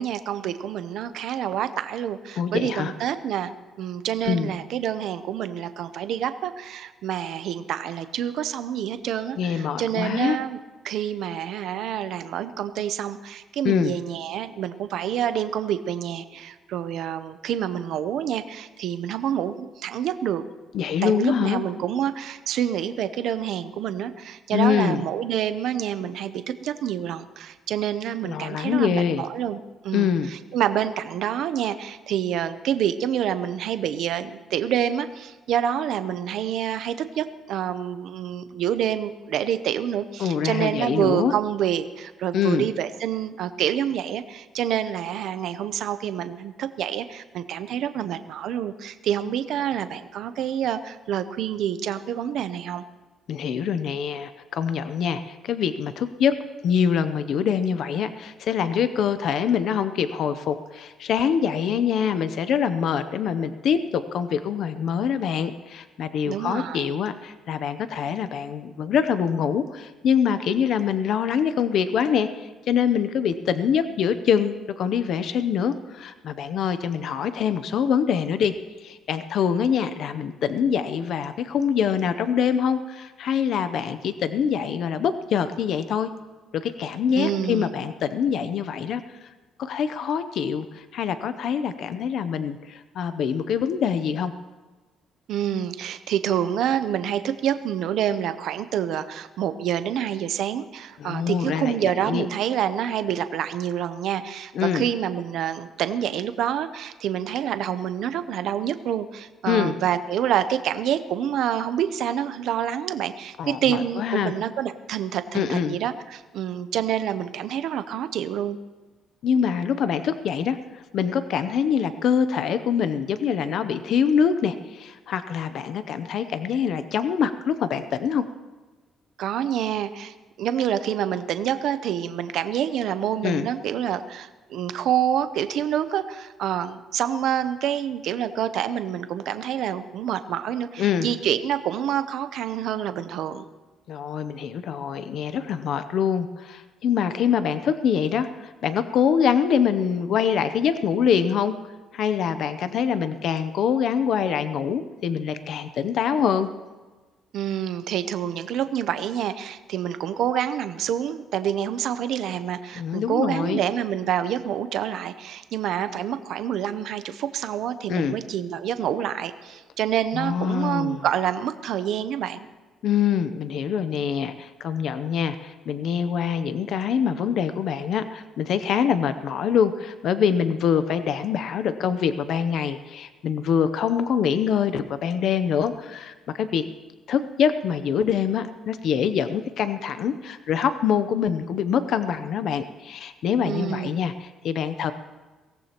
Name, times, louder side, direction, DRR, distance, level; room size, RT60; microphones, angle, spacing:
voice 1, 0.0-3.5 3.8-10.6 10.8-20.4 21.0-52.8 66.2-66.9 87.1-87.7 95.3-118.6 129.2-143.4 157.3-172.5 193.4-193.9, right 10 dB, 65° right, 11 dB, 0.6 m, -27 dB
voice 2, 2.4-2.9 4.2-4.5 9.4-10.4 13.6-13.9 20.7-21.6 24.5-25.0 28.2-29.3 29.9-30.3 40.2-41.3 42.3-42.7 53.3-56.4 56.6-78.6 78.8-86.1 86.5-89.0 89.6-94.3 101.0-102.3 104.5-104.9 109.5-109.7 113.4-114.3 115.3-115.8 119.2-128.2 133.2-133.4 140.8-141.1 143.9-151.5 151.9-156.5 162.8-163.6 167.9-168.2 170.1-171.0 172.8-186.6 187.1-194.9, left 7 dB, 55° left, 11 dB, 0.6 m, -24 dB
23.0 x 17.5 x 2.9 m, 1.3 s
cardioid pair, 175°, 0 cm